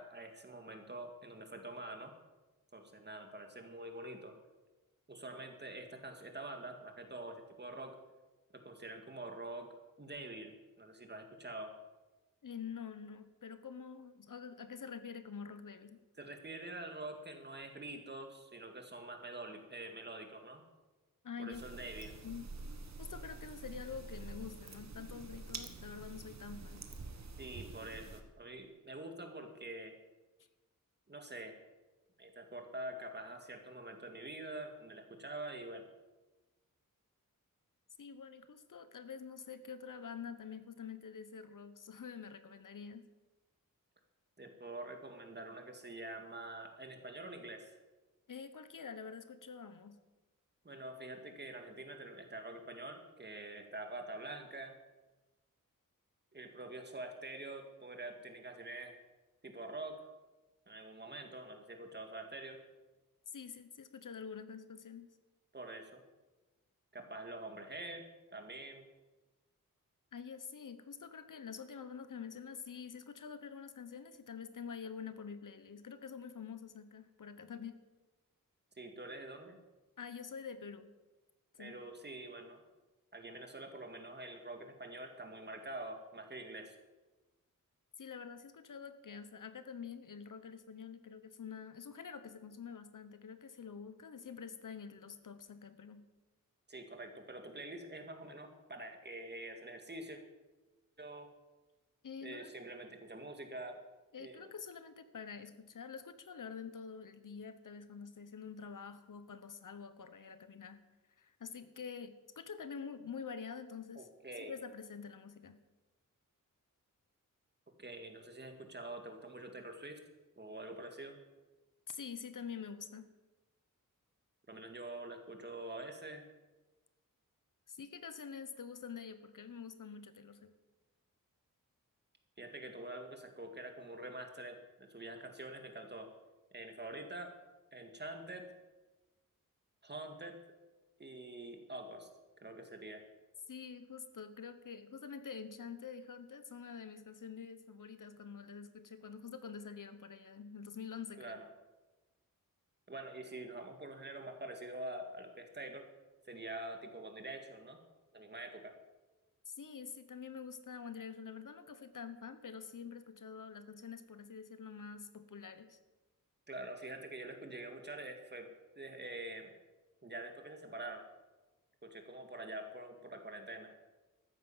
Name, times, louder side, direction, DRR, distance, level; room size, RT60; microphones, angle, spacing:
voice 1, 0.0-2.1 2.7-4.3 5.1-8.0 8.5-9.7 10.0-11.7 16.2-20.6 21.4-22.2 27.4-29.9 31.1-31.5 32.2-35.8 44.4-47.7 50.6-54.7 56.3-59.0 59.4-60.1 60.7-62.6 65.5-66.0 66.9-68.0 68.3-68.9 78.8-79.6 81.6-82.6 83.1-86.8 96.7-100.2 101.0-101.3 102.2-103.8 104.2-104.5 114.0-114.6 117.8-120.0 120.4-121.2 124.5-126.2 132.4-136.1 136.5-137.3 137.7-138.5 139.8-140.4 141.0-142.1 142.4-143.0 151.2-151.4 152.9-155.9 156.3-157.8 158.1-158.7 166.5-168.5 168.7-169.5 170.0-171.0 171.8-173.7, right 2 dB, 30° right, 5 dB, 2.0 m, -46 dB
voice 2, 12.4-16.0 21.2-21.7 22.2-22.5 23.0-26.8 38.0-43.1 48.3-50.0 63.3-65.1 70.1-77.8 80.0-80.9 81.6-81.8 88.0-96.0 102.0-102.7 104.1-110.8 111.2-114.1 114.4-115.6 121.9-123.1 127.7-130.5 143.5-151.4 159.5-165.8, left 6 dB, 65° left, 12 dB, 1.0 m, -47 dB
sound 1, 21.5-28.2, right 3 dB, 55° right, 1.4 m, -48 dB
13.5 x 9.7 x 7.2 m, 1.1 s
wide cardioid pair, 105°, 34 cm